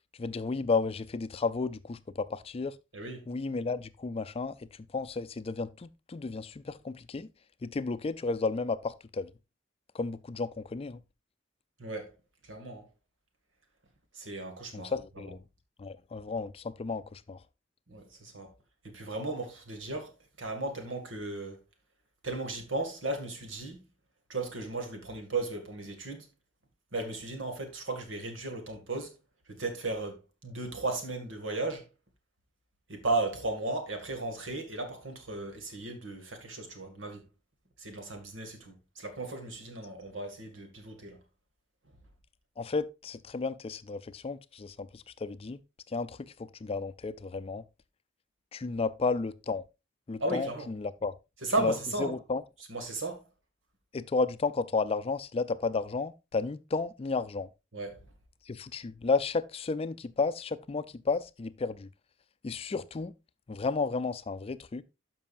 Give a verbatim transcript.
Tu vas te dire oui, bah ouais, j'ai fait des travaux, du coup je peux pas partir. Et oui. Oui, mais là, du coup, machin. Et tu penses, et c'est devient tout, tout devient super compliqué. Et t'es bloqué, tu restes dans le même appart toute ta vie. Comme beaucoup de gens qu'on connaît, hein. Ouais, clairement, hein. C'est un Donc cauchemar. ça, c'est ouais, ouais, vraiment tout simplement un cauchemar. Ouais, c'est ça. Et puis vraiment, moi, pour te dire, carrément, tellement que, tellement que j'y pense, là, je me suis dit, tu vois, parce que je- moi, je voulais prendre une pause pour mes études. Là, je me suis dit, non, en fait, je crois que je vais réduire le temps de pause. Je vais peut-être faire euh, deux, trois semaines de voyage et pas euh, trois mois. Et après, rentrer. Et là, par contre, euh, essayer de faire quelque chose, tu vois, de ma vie. Essayer de lancer un business et tout. C'est la première fois que je me suis dit, non, non, on va essayer de pivoter là. En fait, c'est très bien que tu aies cette réflexion, parce que ça, c'est un peu ce que je t'avais dit. Parce qu'il y a un truc qu'il faut que tu gardes en tête, vraiment. Tu n'as pas le temps. Le Ah oui, temps, tu clairement. ne l'as pas. C'est ça, Tu moi, n'as c'est ça, zéro hein. temps. C'est- Moi, c'est ça. Et tu auras du temps quand tu auras de l'argent. Si là, t'as pas d'argent, t'as ni temps ni argent. Ouais. C'est foutu. Là, chaque semaine qui passe, chaque mois qui passe, il est perdu. Et surtout, vraiment, vraiment, c'est un vrai truc.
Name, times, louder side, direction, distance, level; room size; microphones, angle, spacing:
voice 1, 0.2-2.8 3.3-4.6 4.9-7.3 7.6-9.3 9.9-11.0 14.7-15.4 15.8-17.4 42.6-45.6 45.9-47.6 48.5-49.6 50.1-51.1 51.6-52.4 53.9-57.5 58.5-61.9 62.4-63.1 63.5-64.8, left 4 dB, 30° left, 0.4 m, -32 dB
voice 2, 2.9-3.2 11.8-12.1 12.5-12.9 14.1-14.9 17.9-18.5 18.8-20.1 20.4-21.6 22.2-23.8 24.3-26.3 26.9-29.1 29.5-31.9 32.9-37.2 37.8-41.2 50.2-50.7 51.4-52.2 52.7-53.2 57.7-58.0, right 2 dB, 85° right, 2.1 m, -35 dB
12.5 x 5.5 x 2.5 m
head